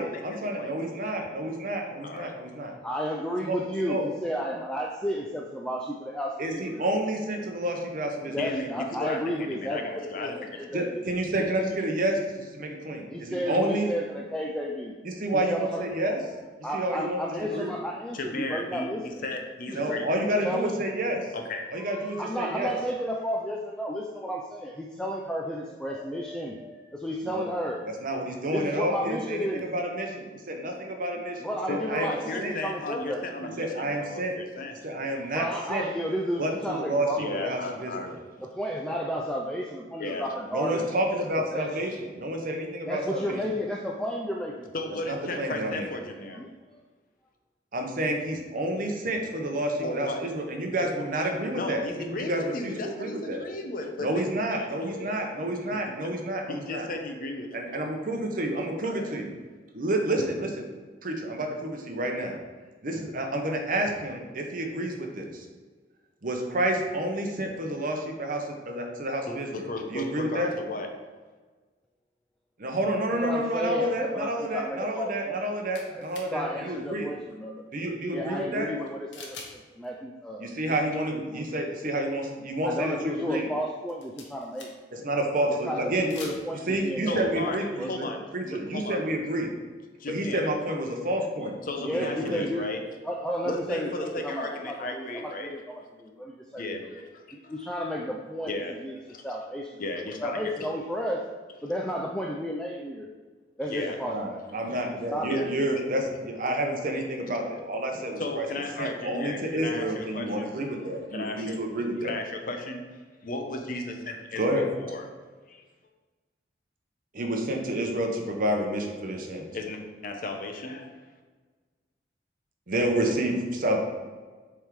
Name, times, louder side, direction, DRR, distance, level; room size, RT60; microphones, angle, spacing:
voice 1, 0.0-2.8 3.5-3.6 3.8-4.1 6.4-8.4 10.7-13.8 15.0-16.2 16.7-17.2 17.5-17.7 19.7-21.2 21.7-22.7 27.2-27.5 28.0-31.4 31.7-32.5 33.6-34.3 34.7-35.8 36.4-38.2 40.5-43.2 45.1-45.9 47.7-53.4 54.0-56.9 57.5-59.3 59.7-60.7 61.0-62.4 62.8-65.4 66.2-70.5 72.6-77.1 77.7-78.7 80.4-83.5 84.9-86.1 86.7-88.1 88.3-89.5 90.1-91.6 91.8-92.4 104.1-108.5 108.8-112.1 114.4-114.7 117.1-119.5 122.7-123.8, right 1 dB, 50° right, 3 dB, 0.9 m, -29 dB
voice 2, 2.0-2.4 8.4-10.8 18.1-18.9 19.2-20.1 20.4-20.5 21.3-21.7 31.7-34.7 37.2-38.1 40.0-40.3 44.7-46.4 49.8-50.2 51.5-54.3 54.6-55.2 56.5-57.8 58.8-59.1 69.3-70.9 87.1-89.0 90.0-90.5 91.6-92.8 93.4-95.5 96.6-97.6 98.5-98.8 99.8-100.7 103.7-104.0 105.2-105.5 108.2-111.6 112.0-112.8 113.2-115.0 115.5-115.6 119.5-121.0, left 2 dB, 50° left, 4 dB, 0.8 m, -35 dB
voice 3, 2.6-6.9 7.2-7.3 8.3-11.0 13.1-15.0 15.3-15.9 16.6-19.3 19.7-20.7 21.9-27.9 28.5-29.7 31.4-33.3 35.3-37.5 38.4-41.0 41.5-41.7 42.9-44.7 46.3-46.8 73.2-75.4 75.9-76.0 76.3-77.6 78.1-80.8 81.3-81.4 82.6-84.7 85.6-87.5 87.8-88.2 91.8-92.7 93.0-96.6 97.3-98.5 98.8-98.9 99.2-99.7 100.2-101.3 101.6-103.1 103.6-104.6 105.1-105.5, equal, 5° left, -1 dB, 0.4 m, -33 dB
sound 1, 75.7-76.3 79.1-79.5 79.8-79.9 83.8-85.0 86.0-86.4, left 4 dB, 85° left, 1.1 m, -44 dB
7.3 x 3.5 x 4.7 m, 1.4 s
head